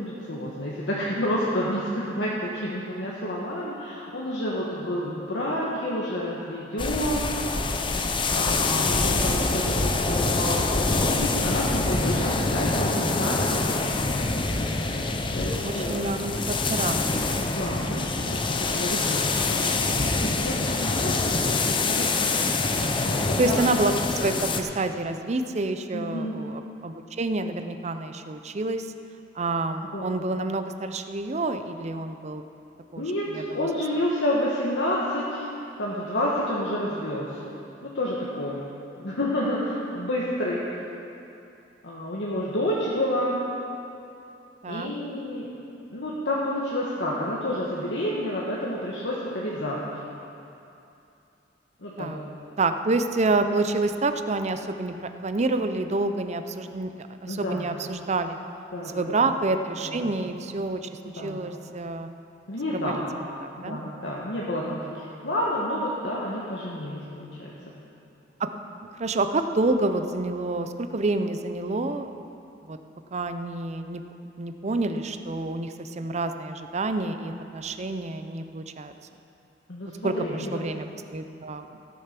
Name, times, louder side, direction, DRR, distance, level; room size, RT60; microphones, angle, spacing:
voice 1, 0.0-7.3 8.3-13.9 15.3-16.0 17.4-22.7 23.0-23.6 25.9-26.4 29.9-30.2 33.0-35.5 35.8-38.6 39.0-40.6 41.8-43.4 44.7-45.5 45.9-50.0 51.8-52.2 57.3-57.7 58.7-59.1 59.9-60.1 61.0-61.4 62.5-62.9 63.6-67.5 79.7-80.6, left 1 dB, 80° left, -5 dB, 1.4 m, -30 dB
sound 1, 6.8-24.6, left 3 dB, 30° left, 0.7 m, -25 dB
voice 2, 15.6-17.1 20.6-20.8 23.4-28.9 29.4-32.4 32.9-33.0 33.3-33.7 44.6-44.9 52.0-52.2 52.6-58.4 58.9-60.8 61.2-62.1 62.7-63.0 63.4-63.8 68.4-68.5 69.0-72.2 72.7-72.8 73.1-74.0 74.4-78.9 80.0-80.8 81.1-81.7, right 2 dB, 40° right, 8 dB, 0.6 m, -28 dB
16.0 x 6.8 x 5.9 m, 2.7 s
head